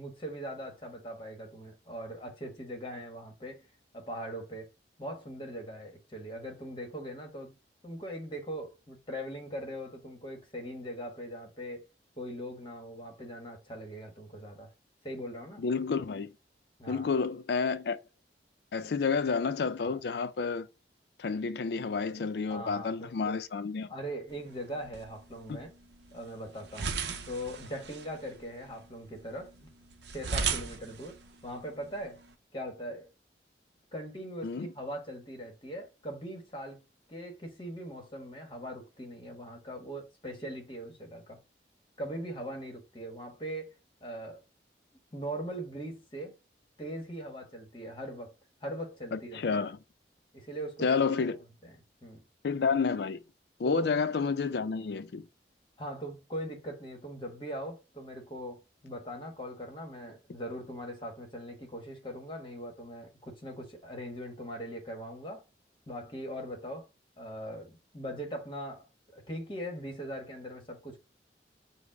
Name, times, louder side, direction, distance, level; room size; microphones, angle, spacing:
voice 1, 0.0-3.7 3.9-4.7 5.0-7.5 7.8-11.9 12.2-14.7 15.0-15.6 16.8-17.1 19.8-20.0 22.5-23.4 23.9-25.7 26.1-26.9 27.3-29.7 30.1-31.1 31.4-32.2 32.5-33.1 33.9-36.8 37.1-41.4 42.0-44.4 45.1-46.4 46.8-48.3 48.6-49.4 50.3-51.0 51.6-51.7 52.0-52.2 53.6-53.9 55.8-65.4 65.9-66.9 67.2-71.0, equal, 30° left, 1.2 m, -40 dB
voice 2, 15.6-16.3 16.9-18.0 18.7-20.7 21.2-23.9 25.5-25.6 34.4-34.7 49.1-49.8 50.8-51.4 52.4-53.2 53.6-55.3, left 5 dB, 70° left, 0.4 m, -30 dB
sound 1, 24.3-32.3, right 5 dB, 75° right, 0.6 m, -39 dB
5.1 x 2.1 x 4.8 m
head